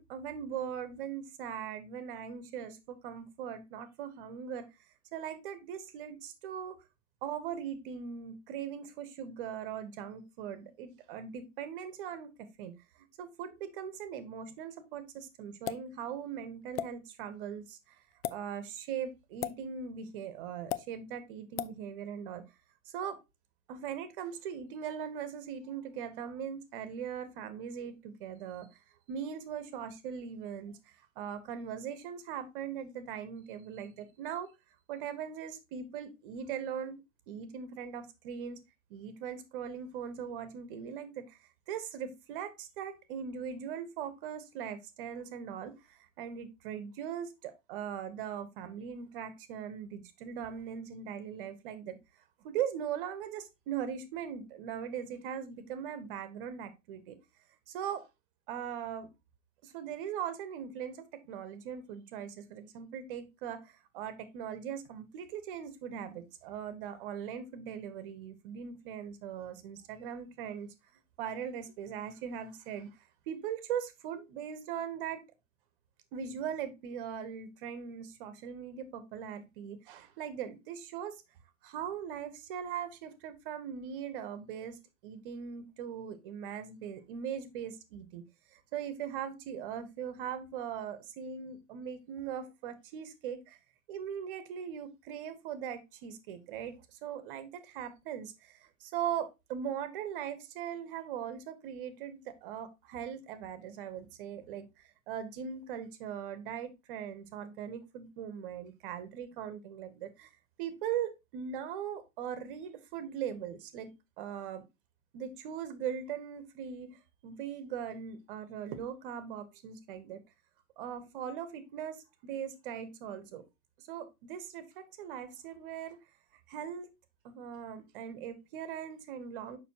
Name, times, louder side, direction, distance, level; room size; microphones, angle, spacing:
voice 1, 0.0-4.7 5.1-6.8 7.2-12.7 13.2-18.0 18.3-22.4 22.9-23.2 23.7-28.8 29.1-30.8 31.2-34.5 34.9-37.0 37.3-38.6 38.9-41.4 41.7-52.0 52.4-57.2 57.7-58.0 58.5-59.1 59.6-70.7 71.2-72.9 73.3-75.2 76.1-81.2 81.6-88.2 88.5-93.6 93.9-110.3 110.6-114.6 115.1-120.2 120.8-123.4 123.9-126.0 126.5-126.9 127.2-129.6, right 8 dB, 45° right, 1.2 m, -40 dB
sound 1, 15.7-15.9 16.8-16.9 18.1-18.4 19.4-19.6 20.7-20.8 21.6-21.7, left 12 dB, 50° left, 0.5 m, -34 dB
6.9 x 5.7 x 2.8 m
figure-of-eight pair, 100°, 37 cm